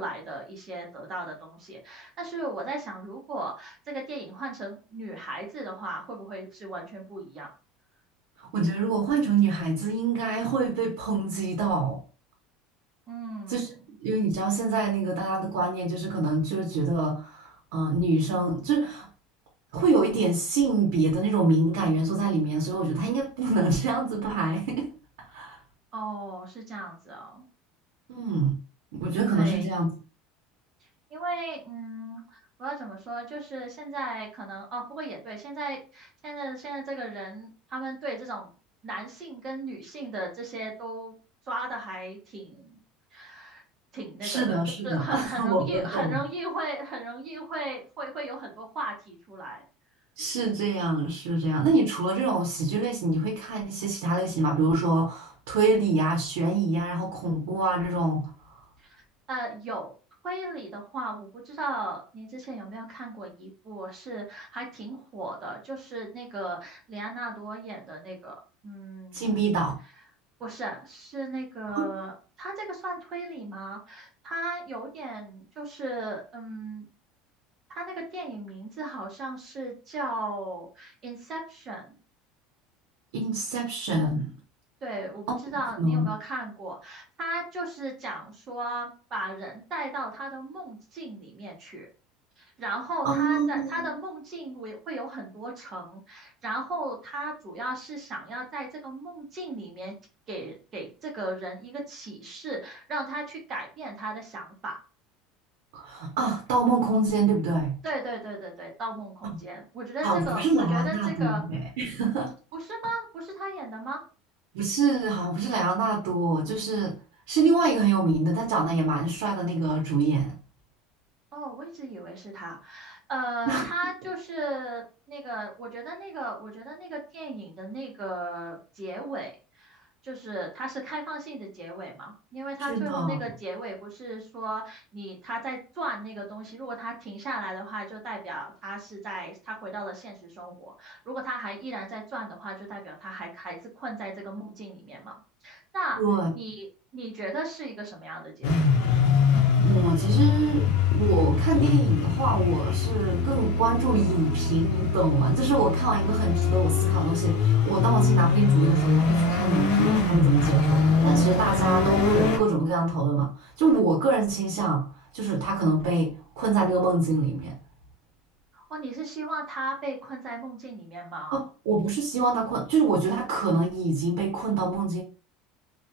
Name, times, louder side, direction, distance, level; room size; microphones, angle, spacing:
voice 1, 0.0-7.5 13.1-13.8 25.9-27.4 29.3-29.7 31.1-38.5 38.8-41.1 41.5-42.8 43.1-43.6 43.9-49.6 58.8-59.0 59.3-59.9 60.2-68.3 68.6-69.5 70.4-76.9 77.7-82.0 84.8-91.9 92.4-99.9 100.3-104.8 107.8-111.4 112.5-114.0 121.3-145.1 145.4-146.0 146.3-146.7 146.9-148.5 168.5-171.4, right 2 dB, 25° right, 0.7 m, -36 dB
voice 2, 8.5-12.0 13.5-13.7 14.0-19.1 19.7-24.9 25.3-25.6 28.1-28.6 29.0-29.9 44.2-46.2 50.2-58.3 69.1-69.7 71.7-71.9 83.1-84.3 85.8-86.1 93.0-93.8 105.7-107.8 110.0-112.3 114.5-117.0 117.3-120.3 123.5-123.7 132.7-133.2 146.0-146.3 149.6-150.7 150.9-164.9 165.1-167.6 171.3-175.0, right 3 dB, 90° right, 0.7 m, -25 dB
sound 1, 148.4-162.4, left 4 dB, 75° left, 0.6 m, -23 dB
2.2 x 2.1 x 2.8 m
cardioid pair, 180°, 0 cm